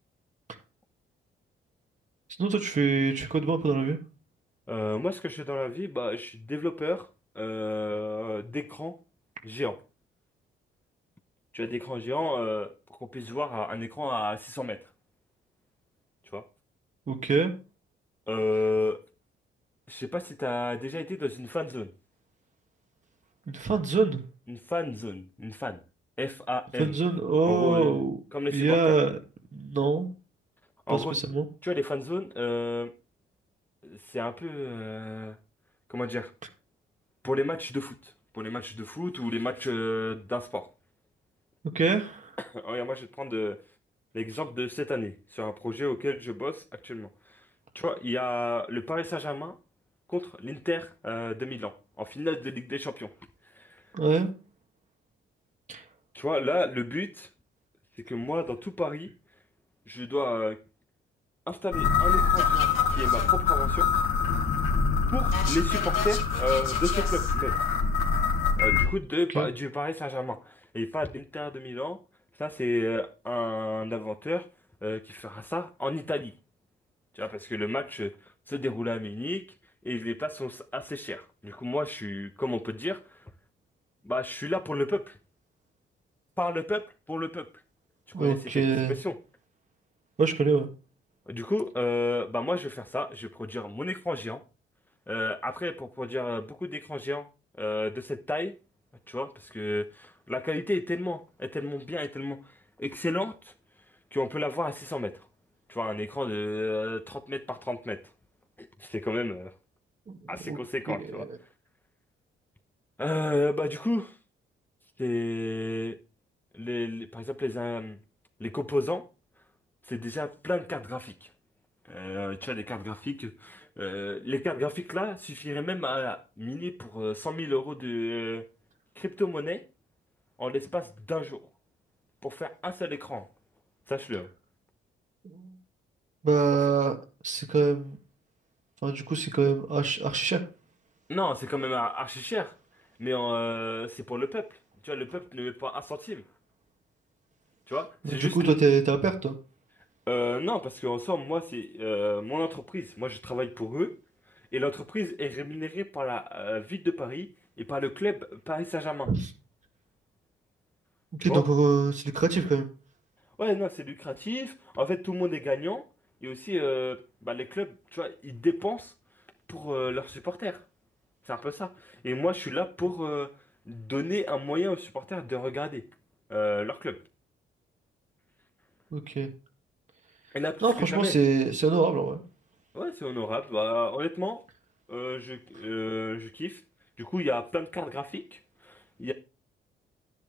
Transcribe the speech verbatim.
Sinon, toi, tu fais, tu fais quoi de bon un peu dans la vie? Euh, moi, ce que je fais dans la vie, bah, je suis développeur euh, d'écran géant. Tu as d'écran géant euh, pour qu'on puisse voir un écran à six cents mètres, tu vois. Ok. Euh, je sais pas si tu as déjà été dans une fan zone. Une fan zone. Une fan zone, une fan. Fan F A N. zone. En gros, euh, Oh, comme les il y supporters. a... Non, En pas gros, spécialement. tu vois, les fan zones, euh, c'est un peu... euh, comment dire? Pour les matchs de foot. Pour les matchs de foot ou les matchs euh, d'un sport. Ok. Regarde, moi, je vais te prendre euh, l'exemple de cette année, sur un projet auquel je bosse actuellement. Tu vois, il y a le Paris Saint-Germain contre l'Inter euh, de Milan, en finale de Ligue des Champions. Ouais. Tu vois, là, le but, c'est que moi, dans tout Paris, je dois euh, installer un écran géant qui est ma propre invention pour les supporters euh, de ce club même. Euh, du coup, de, Pa- Ok. du Paris Saint-Germain. Et pas de l'Inter de Milan, ça, c'est euh, un inventeur euh, qui fera ça en Italie. Tu vois, parce que le match euh, se déroule à Munich et les places sont assez chères. Du coup, moi, je suis, comme on peut dire, bah, je suis là pour le peuple. Par le peuple, pour le peuple. Tu connais Ok. cette expression. Ouais, je connais, ouais. Du coup, euh, bah, moi, je vais faire ça. Je vais produire mon écran géant. Euh, après, pour produire euh, beaucoup d'écrans géants euh, de cette taille, tu vois, parce que la qualité est tellement, est tellement bien, est tellement excellente qu'on peut l'avoir à six cents mètres. Tu vois, un écran de euh, trente mètres par trente mètres. C'est quand même euh, assez Ok. conséquent, tu vois. Euh, bah, du coup, c'est les, les- par exemple, les, euh, les composants, c'est déjà plein de cartes graphiques. Euh, tu as des cartes graphiques. Euh, les cartes graphiques là suffiraient même à miner pour euh, cent mille euros de euh, crypto-monnaie en l'espace d'un jour pour faire un seul écran. Sache-le. Bah, c'est quand même... Enfin, du coup, c'est quand même archi, archi cher. Non, c'est quand même ar- archi cher, mais euh, c'est pour le peuple. Tu vois, le peuple ne met pas un centime. Tu vois, c'est Du juste coup, toi, que. t'es t'es à perte, toi. Euh, non, parce qu'en somme, moi, c'est euh, mon entreprise. Moi, je travaille pour eux. Et l'entreprise est rémunérée par la euh, ville de Paris et par le club Paris Saint-Germain. Tu Ok, donc vois? euh, c'est lucratif, quand même. Ouais, non, c'est lucratif. En fait, tout le monde est gagnant. Et aussi, euh, bah, les clubs, tu vois, ils dépensent pour euh, leurs supporters. C'est un peu ça. Et moi, je suis là pour euh, donner un moyen aux supporters de regarder euh, leur club. Ok. Et là, Non, plus que franchement, jamais, c'est c'est honorable, en vrai. ouais, c'est honorable. Bah, honnêtement, euh, je, euh, je kiffe. Du coup, il y a plein de cartes graphiques. Il y a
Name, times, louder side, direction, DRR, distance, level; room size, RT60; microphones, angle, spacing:
voice 1, 2.4-4.0 17.1-17.5 23.5-24.2 26.8-28.2 28.5-29.2 29.5-30.1 30.9-31.5 41.7-42.3 53.9-54.3 55.7-55.8 69.3-69.5 88.1-88.9 90.2-90.7 110.1-110.2 110.4-110.6 110.9-111.4 135.2-135.6 136.2-137.0 137.2-138.0 138.8-140.4 148.0-149.4 159.1-159.3 161.2-162.7 178.9-179.3 180.6-182.2 185.5-185.6, right 4 dB, 40° right, 6 dB, 2.0 m, -25 dB
voice 2, 4.7-7.1 7.3-8.9 9.4-9.8 11.5-14.8 16.3-16.4 18.3-19.0 19.9-21.9 24.5-25.8 26.2-27.0 27.5-28.9 30.9-31.1 31.6-32.9 33.8-35.4 35.9-36.3 37.2-40.7 42.4-43.6 44.1-47.4 47.7-49.6 50.1-51.7 52.0-53.1 53.6-53.8 56.1-57.3 58.1-59.1 59.9-60.6 61.5-63.9 65.1-67.6 68.6-72.0 72.4-74.4 74.8-76.3 77.1-79.4 79.8-83.2 84.0-85.2 86.4-87.5 88.2-88.6 88.9-89.1 91.3-94.4 95.1-97.3 97.6-98.5 99.1-103.5 104.1-105.1 105.7-108.0 108.6-109.5 110.3-111.2 113.0-114.2 115.0-116.0 116.5-118.0 118.4-119.0 119.8-121.3 121.9-128.4 129.0-129.6 130.4-131.4 132.2-133.2 133.9-134.3 141.1-142.5 143.0-144.6 144.8-146.2 147.7-148.6 150.1-153.9 154.5-157.3 157.6-159.1 161.3-161.4 163.4-165.8 166.2-168.9 169.5-170.6 171.2-173.3 173.7-175.8 176.3-177.0 180.3-181.1 182.7-184.4 184.9-186.6 187.0-189.1, left 1 dB, 10° left, 5 dB, 0.9 m, -32 dB
sound 1, 61.7-68.9, left 6 dB, 85° left, 2.3 m, -24 dB
10.5 x 10.5 x 3.4 m, 0.31 s
cardioid pair, 90°, 20 cm